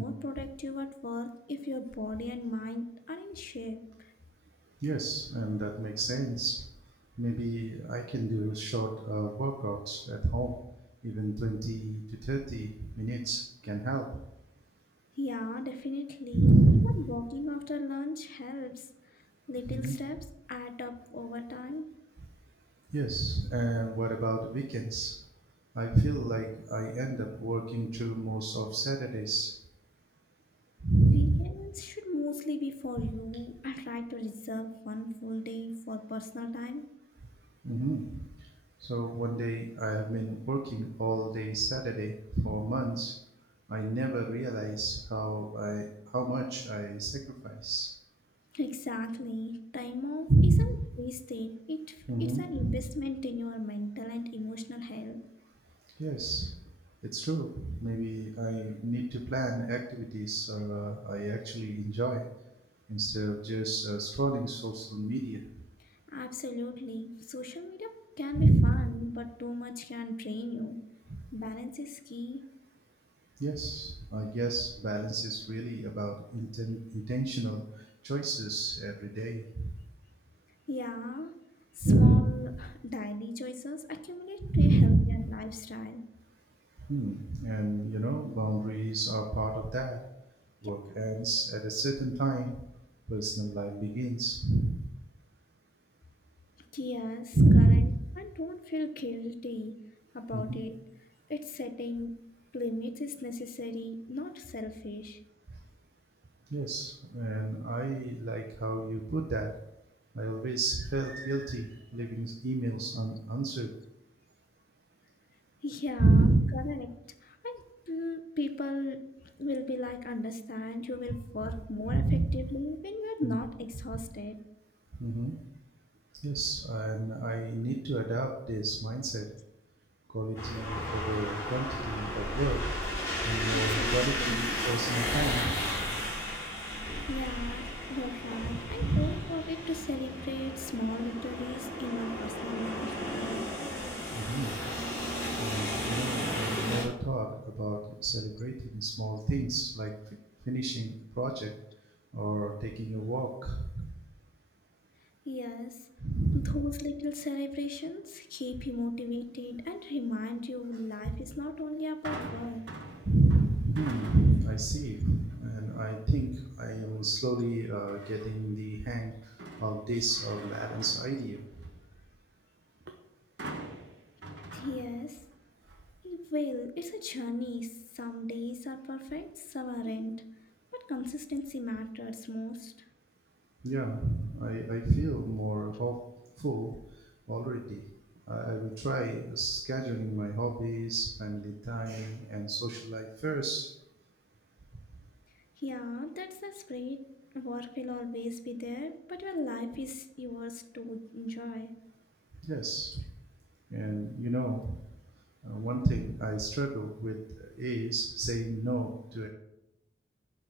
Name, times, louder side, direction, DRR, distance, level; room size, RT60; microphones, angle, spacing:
voice 1, 0.0-3.8 15.2-16.5 16.8-18.8 19.5-20.2 20.5-21.8 31.1-36.8 48.5-55.2 66.1-70.8 71.3-72.4 80.7-81.3 81.8-86.0 96.7-97.9 98.2-99.7 100.1-100.8 101.3-102.1 102.5-105.2 115.6-116.9 117.2-117.6 117.9-119.1 119.4-124.4 133.5-134.4 137.1-137.6 137.9-143.4 155.3-155.8 156.3-162.6 174.5-175.2 176.0-177.7 177.9-180.1 180.7-182.7 195.6-197.0 197.3-201.7, left 2 dB, 50° left, 9 dB, 0.8 m, -37 dB
voice 2, 4.8-6.6 7.2-10.5 11.0-14.1 16.3-17.0 19.7-19.9 22.9-25.1 25.7-29.5 30.8-31.4 37.6-38.3 38.8-42.1 42.4-43.1 43.7-45.9 46.1-47.9 50.3-50.8 52.1-52.8 56.0-56.5 57.1-62.2 62.9-65.4 68.3-68.9 73.4-79.7 81.8-82.2 84.5-85.1 86.9-90.0 90.6-92.5 93.1-94.8 97.4-97.9 100.3-100.6 106.5-109.5 110.1-113.7 116.0-116.5 121.4-121.5 121.9-122.4 123.2-123.4 125.0-125.3 126.2-129.3 130.1-132.6 133.2-135.6 138.8-139.1 144.1-144.6 145.4-149.9 150.5-151.5 152.1-153.9 156.0-156.6 161.0-161.2 163.1-166.3 166.6-171.4 183.6-186.0 186.4-186.7 187.3-187.8 188.3-193.7 202.4-203.0 203.7-204.8 205.4-209.3, right 2 dB, 65° right, 4 dB, 0.8 m, -30 dB
sound 1, 130.3-146.8, left 1 dB, 15° left, 4.0 m, -34 dB
Shovel onto Flat Bed Truck Tray Ute, 162.0-164.6 165.0-165.4 167.9-168.6 169.0-171.9 173.4-175.3 175.7-175.8, right 2 dB, 85° right, 1.3 m, -44 dB
11.0 x 5.0 x 5.9 m, 0.88 s
head